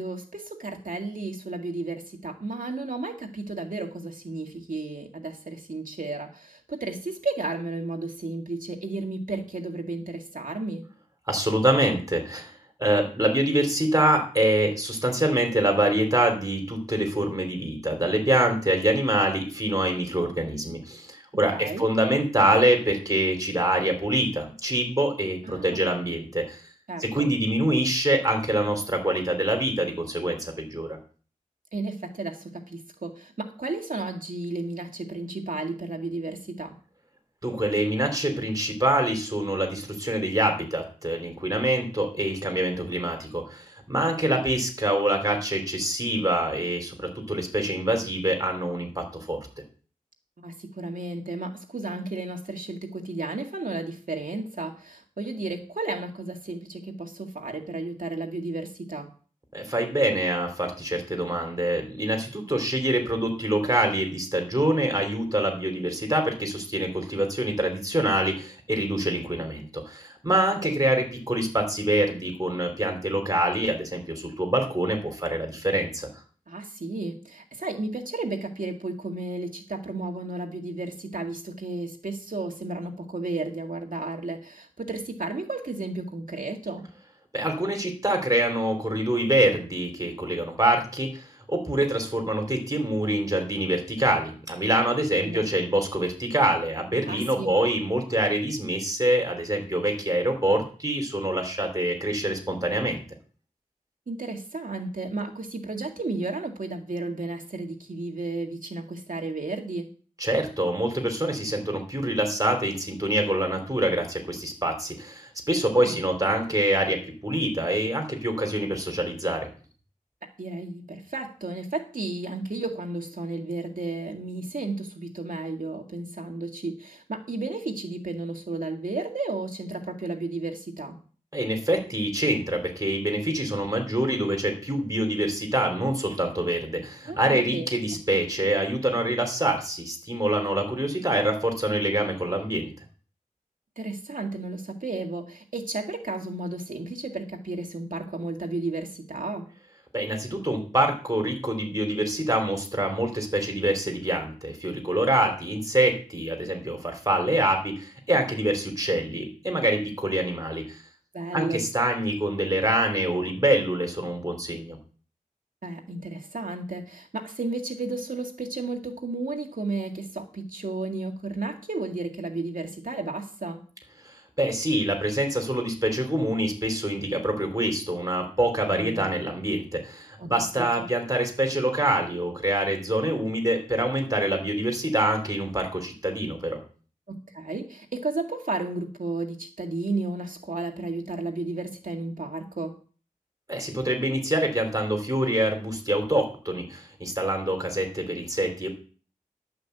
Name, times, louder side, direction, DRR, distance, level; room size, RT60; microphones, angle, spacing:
voice 1, 0.0-10.8 21.5-21.9 25.4-26.0 26.9-27.3 31.7-36.8 44.3-44.5 50.4-59.1 70.6-70.8 76.5-86.9 95.2-95.4 97.1-97.5 104.1-109.9 115.8-116.0 120.4-131.0 137.1-137.7 143.8-149.5 161.1-161.7 165.6-173.6 178.7-179.1 180.2-180.3 180.6-180.9 187.1-192.7, right 3 dB, 75° right, 1 dB, 2.0 m, -33 dB
voice 2, 11.3-12.5 12.8-26.6 27.0-31.0 37.4-49.4 59.5-76.1 87.3-103.0 110.2-119.5 131.3-142.7 149.9-160.8 161.3-164.8 174.0-186.6 193.5-198.7, right 1 dB, 25° right, 4 dB, 3.6 m, -25 dB
11.0 x 5.8 x 8.0 m, 0.40 s
wide cardioid pair, 60°, 14 cm